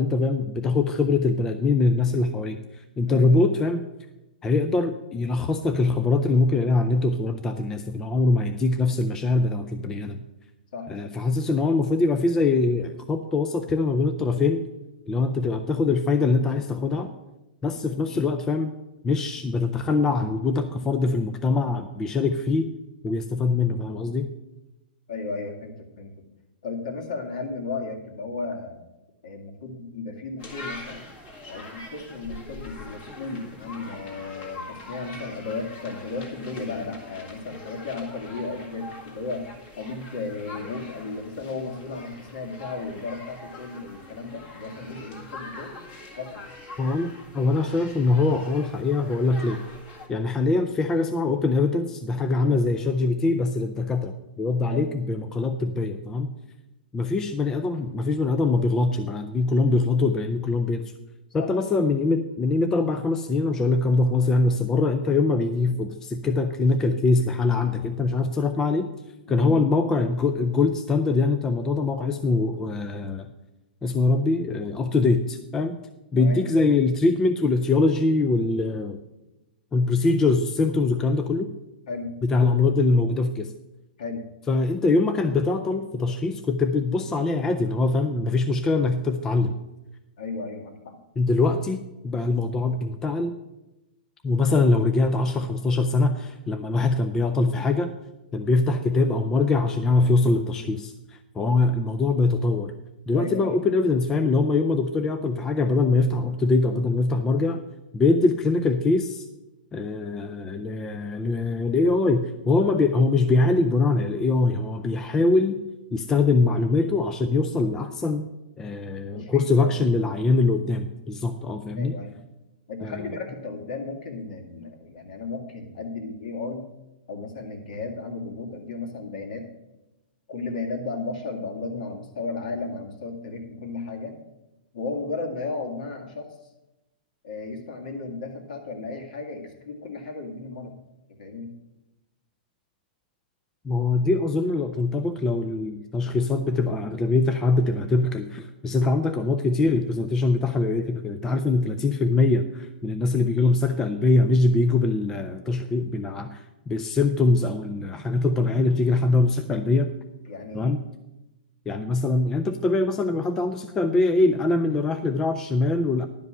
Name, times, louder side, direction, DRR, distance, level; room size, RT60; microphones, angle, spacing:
voice 1, 0.0-2.6 3.0-3.8 4.4-10.2 10.9-14.6 15.1-17.1 17.6-18.7 19.0-22.7 23.0-24.3 46.8-49.6 50.1-56.3 56.9-60.8 61.3-68.9 69.3-73.3 73.8-75.8 76.1-79.0 79.7-81.5 82.2-83.5 84.5-89.5 91.2-93.3 94.2-97.9 98.3-102.7 103.1-107.6 107.9-109.3 109.7-115.6 115.9-118.3 118.6-122.0 122.8-123.1 143.6-159.9 160.5-160.8 161.7-166.1, left 3 dB, 10° left, 7 dB, 0.4 m, -23 dB
voice 2, 25.1-26.3 26.6-28.8 29.2-31.1 31.5-39.5 39.8-45.8 46.1-46.5 52.4-52.6 54.7-54.8 61.4-61.5 69.3-69.6 76.2-76.5 81.9-82.1 84.0-84.2 90.2-91.0 103.1-103.5 119.1-119.9 121.3-121.4 121.8-122.2 122.7-126.7 127.1-129.5 130.3-134.1 134.7-136.3 137.2-140.7 141.2-141.5 160.3-160.7, left 3 dB, 60° left, 3 dB, 2.1 m, -34 dB
sound 1, 30.4-50.1, left 2 dB, 25° left, 1.8 m, -43 dB
11.0 x 5.2 x 7.6 m, 1.0 s
hypercardioid pair, 165°, 5 cm